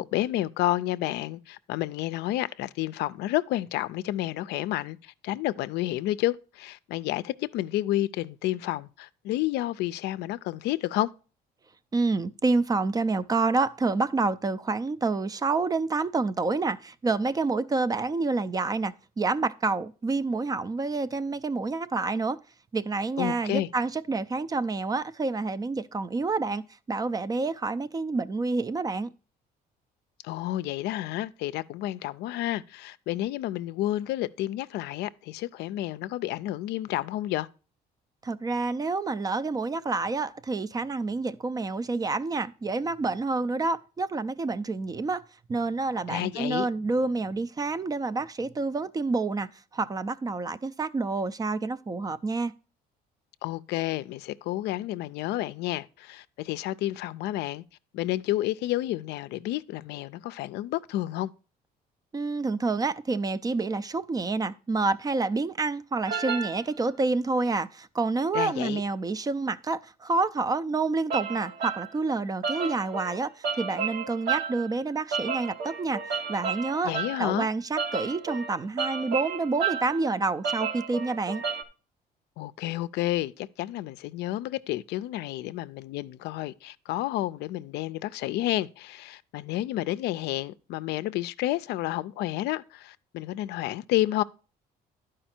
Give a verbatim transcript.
Một bé mèo con nha bạn, mà mình nghe nói á, là tiêm phòng nó rất quan trọng để cho mèo nó khỏe mạnh, tránh được bệnh nguy hiểm nữa chứ. Bạn giải thích giúp mình cái quy trình tiêm phòng, lý do vì sao mà nó cần thiết được không? Ừm, tiêm phòng cho mèo con đó thường bắt đầu từ khoảng từ sáu đến tám tuần tuổi nè, gồm mấy cái mũi cơ bản như là dại nè, giảm bạch cầu, viêm mũi họng với cái cái- mấy cái mũi nhắc lại nữa. Việc này nha Ok, giúp tăng sức đề kháng cho mèo á khi mà hệ miễn dịch còn yếu á bạn, bảo vệ bé khỏi mấy cái bệnh nguy hiểm á bạn. ồ vậy đó hả? Thì ra cũng quan trọng quá ha. Vậy nếu như mà mình quên cái lịch tiêm nhắc lại á, thì sức khỏe mèo nó có bị ảnh hưởng nghiêm trọng không vậy? Thật ra nếu mà lỡ cái mũi nhắc lại á, thì khả năng miễn dịch của mèo sẽ giảm nha, dễ mắc bệnh hơn nữa đó, nhất là mấy cái bệnh truyền nhiễm á. Nên á, là À bạn phải vậy, nên đưa mèo đi khám để mà bác sĩ tư vấn tiêm bù nè, hoặc là bắt đầu lại cái phác đồ sao cho nó phù hợp nha. ok, mình sẽ cố gắng để mà nhớ bạn nha. Vậy thì sau tiêm phòng á bạn, mình nên chú ý cái dấu hiệu nào để biết là mèo nó có phản ứng bất thường không? Ừm, thường thường á, thì mèo chỉ bị là sốt nhẹ nè, mệt hay là biếng ăn hoặc là sưng nhẹ cái chỗ tiêm thôi à. Còn nếu Ra á, mà vậy. mèo bị sưng mặt á, khó thở, nôn liên tục nè, hoặc là cứ lờ đờ kéo dài hoài á, thì bạn nên cân nhắc đưa bé đến bác sĩ ngay lập tức nha. Và hãy nhớ á, Vậy á là hả? quan sát kỹ trong tầm hai mươi bốn đến bốn mươi tám giờ đầu sau khi tiêm nha bạn. OK, OK, chắc chắn là mình sẽ nhớ mấy cái triệu chứng này để mà mình nhìn coi có hông để mình đem đi bác sĩ hen. Mà nếu như mà đến ngày hẹn mà mèo nó bị stress hoặc là hổng khỏe đó, mình có nên hoãn tiêm hông?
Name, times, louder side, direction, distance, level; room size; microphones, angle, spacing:
voice 1, 0.0-11.1 23.2-23.7 30.2-37.5 46.1-46.7 53.4-57.6 57.9-61.3 68.3-68.8 76.8-77.5 82.4-94.2, left 15 dB, 80° left, 0.4 m, -30 dB
voice 2, 11.9-22.4 22.7-26.6 26.9-29.1 38.2-45.2 45.5-52.5 62.1-73.3 73.6-76.0 76.3-76.9 77.2-81.4, right 3 dB, 20° right, 0.4 m, -28 dB
sound 1, 66.1-66.6 71.1-71.9 72.4-74.7 75.1-77.2 77.8-80.0 80.4-81.6, right 6 dB, 75° right, 1.1 m, -31 dB
11.0 x 4.9 x 4.3 m
cardioid pair, 110°, 17 cm